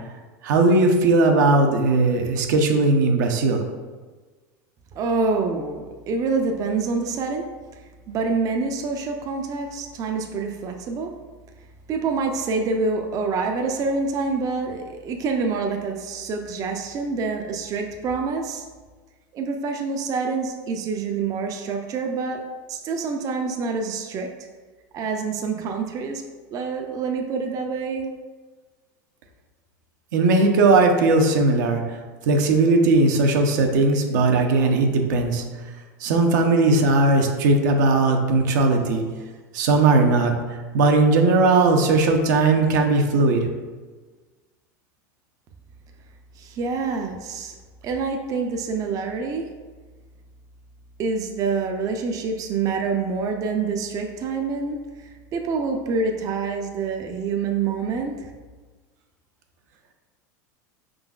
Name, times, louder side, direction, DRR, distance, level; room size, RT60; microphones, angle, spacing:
voice 1, 0.4-3.6 30.1-31.8 32.3-35.4 36.0-39.0 39.5-40.4 40.7-43.5, right 3 dB, 75° right, 3 dB, 0.6 m, -18 dB
voice 2, 5.0-7.5 8.1-11.1 11.9-18.7 19.3-22.4 22.7-24.3 24.9-26.2 26.5-28.1 46.4-47.6 47.8-49.5 51.0-58.3, right 4 dB, 35° right, 3 dB, 0.4 m, -26 dB
4.8 x 3.8 x 2.3 m, 1.4 s
supercardioid pair, 110°, 10 cm